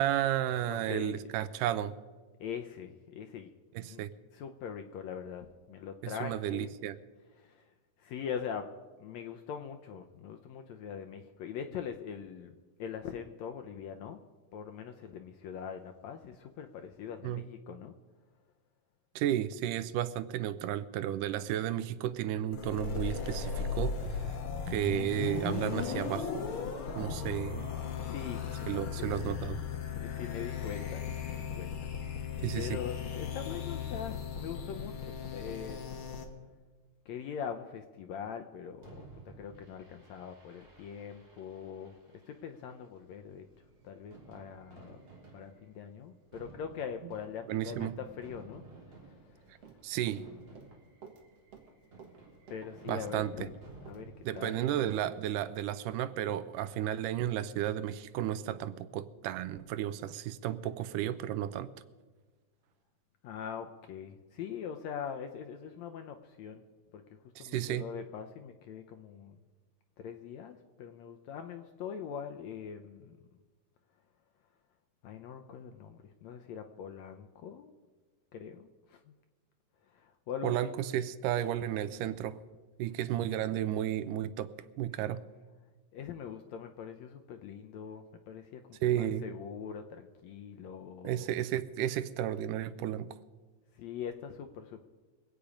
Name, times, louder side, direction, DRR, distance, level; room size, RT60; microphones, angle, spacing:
voice 1, 0.0-1.9 3.7-4.1 6.0-7.0 17.2-17.4 19.2-24.2 24.7-26.4 27.0-27.7 28.7-29.6 32.4-32.8 47.5-48.0 49.8-50.3 52.9-53.5 54.3-61.7 67.4-67.8 80.4-82.4 82.8-84.5 84.8-85.2 88.8-89.2 91.0-93.1, right 11 dB, 80° right, 13 dB, 2.1 m, -33 dB
voice 2, 0.6-1.2 2.4-3.5 3.9-4.0 4.3-6.7 7.4-7.7 8.0-8.7 9.0-14.2 14.5-17.9 28.0-29.4 29.9-31.9 32.5-35.9 37.1-42.0 42.3-43.5 43.8-45.0 45.3-48.6 49.2-49.7 52.5-53.5 53.8-54.5 63.2-66.6 66.9-67.0 67.4-69.4 70.0-73.2 75.0-77.7 78.3-79.0 79.9-80.5 85.9-88.6 88.9-91.3 93.7-94.8, left 7 dB, 80° left, 6 dB, 1.6 m, -42 dB
sound 1, 22.5-36.2, left 6 dB, 55° left, 1.6 m, -37 dB
Fireworks, 38.8-55.0, right 3 dB, 35° right, 3.6 m, -55 dB
Run, 49.4-54.6 54.9-55.1, right 6 dB, 55° right, 2.4 m, -53 dB
23.5 x 8.4 x 5.1 m, 1.3 s
omnidirectional pair, 3.9 m